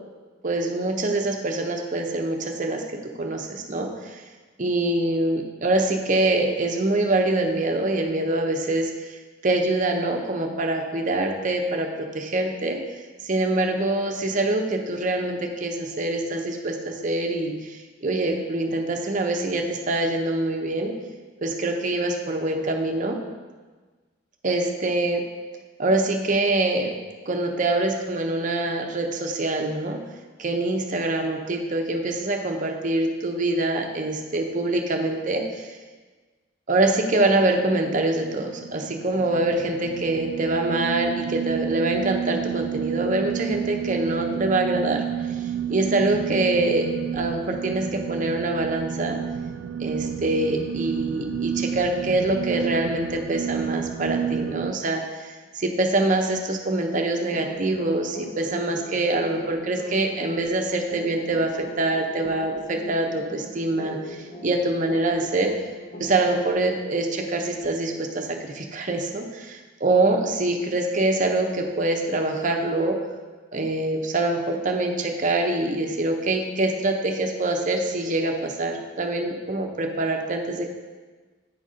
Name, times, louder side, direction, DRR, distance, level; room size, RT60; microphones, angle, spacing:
voice 1, 0.4-4.2 4.6-12.8 13.2-20.9 21.4-23.2 24.4-25.3 25.8-27.0 27.3-30.0 30.4-35.7 36.7-45.0 45.3-45.4 45.7-49.2 49.8-65.5 66.0-73.0 73.5-80.7, right 2 dB, 40° right, 3 dB, 0.7 m, -25 dB
sound 1, 37.5-54.7, right 8 dB, 70° right, 0.3 m, -30 dB
sound 2, 57.3-66.6, equal, 40° left, 0.5 m, -39 dB
8.5 x 4.1 x 5.0 m, 1.4 s
head